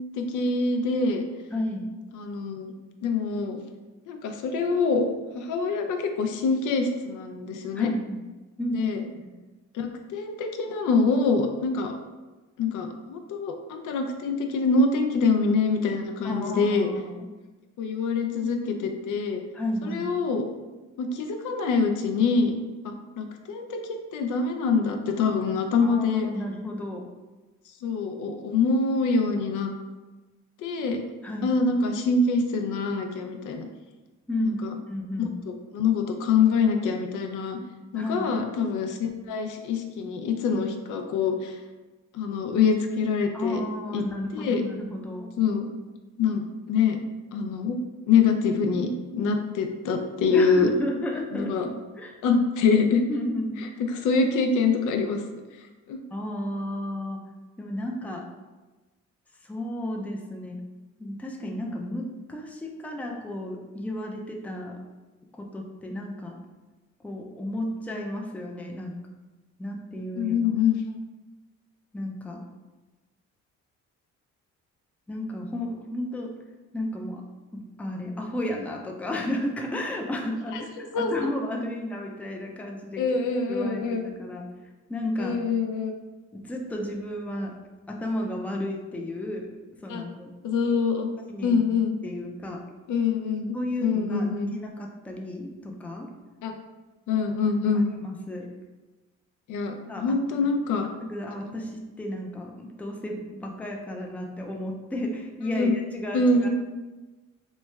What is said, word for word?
的で、あの、でも、なんかそれを母親が結構神経質なんですよね。で、楽天的なのを、なんかなんか「本当、あんた楽天的で能天気だよね」みたいな感じで、結構言われ続けてて、それを、ま、気づかないうちに「あ、楽天的ってダメなんだ」って多分頭でそう、お思うようになって、ああ、なんか神経質にならなきゃみたいな、なんか、もっと物事考えなきゃみたいなのが、多分潜在意識にいつの日かこう、あの、植え付けられていっああ、なるほどて、なるほど。そう、なんね、あの、ネガティブになってったっていうのがあって、なんかそういう経験とかあります？うん。ああ、でもなんかそうですね。うん、確かになんか昔からこう言われてたことってなんか、こう思っちゃいますよね、なんか。なんて言うんうんやろ。うん。なんかなんかほんほんと、なんかもう、ん、あれ、アホやなとか、なんか、あ、そうそうそう。頭悪いなみたいな感じで結構うんうん言われてうんうん。たから、なんか、うんうんうん。ずっと自分は頭が悪いっていう、そあ、のそう、概念っうんうん。ていうか、うんうん。そういうのうんうんうん。が抜けなかったりとかあ、うんうんうん。あります。いや、あ、あ、ほんとなんか今すぐ、あ、私ってなんか、どうせ馬鹿やからなって思って、いやいや、うん、違う違う。うん。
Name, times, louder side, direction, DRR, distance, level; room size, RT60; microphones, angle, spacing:
voice 1, 0.1-1.2 2.1-2.7 3.0-3.6 4.1-5.1 5.3-7.9 8.7-9.0 9.7-11.9 12.6-16.9 17.8-19.4 19.8-20.5 21.0-22.6 22.8-26.3 27.8-29.7 30.6-31.0 31.4-33.7 34.4-34.7 35.2-35.3 35.7-37.6 37.9-41.6 42.1-43.6 43.9-44.0 44.3-44.6 45.4-45.7 46.2-47.0 47.3-47.8 48.1-50.7 51.3-51.7 52.2-53.0 53.9-55.2 55.9-56.0 70.2-70.8 80.5-80.6 80.9-81.3 83.0-84.1 85.2-85.9 89.9-90.0 90.4-91.1 91.4-92.0 92.9-93.6 93.8-94.5 96.4-96.5 97.1-97.9 99.5-100.9 105.5-105.8 106.1-106.5, left 4 dB, 80° left, 4 dB, 0.5 m, -25 dB
voice 2, 1.5-1.9 7.8-8.2 8.6-8.9 9.1-9.3 16.2-17.3 19.5-20.1 25.8-27.0 31.2-31.5 34.3-34.6 34.9-35.3 37.9-38.3 43.3-45.3 50.3-52.2 53.1-53.6 56.1-57.2 57.6-58.2 59.4-60.6 61.0-64.8 65.4-66.4 67.0-68.9 69.6-70.6 71.9-72.4 75.1-76.3 76.7-77.2 77.5-83.2 83.5-84.4 84.9-85.3 86.3-87.5 87.9-89.5 89.8-90.3 91.3-91.6 92.0-92.6 93.5-96.1 97.7-98.5 99.9-100.2 100.7-106.5, left 1 dB, 5° left, 1 dB, 0.4 m, -33 dB
3.1 x 2.2 x 3.2 m, 1.2 s
cardioid pair, 90°, 30 cm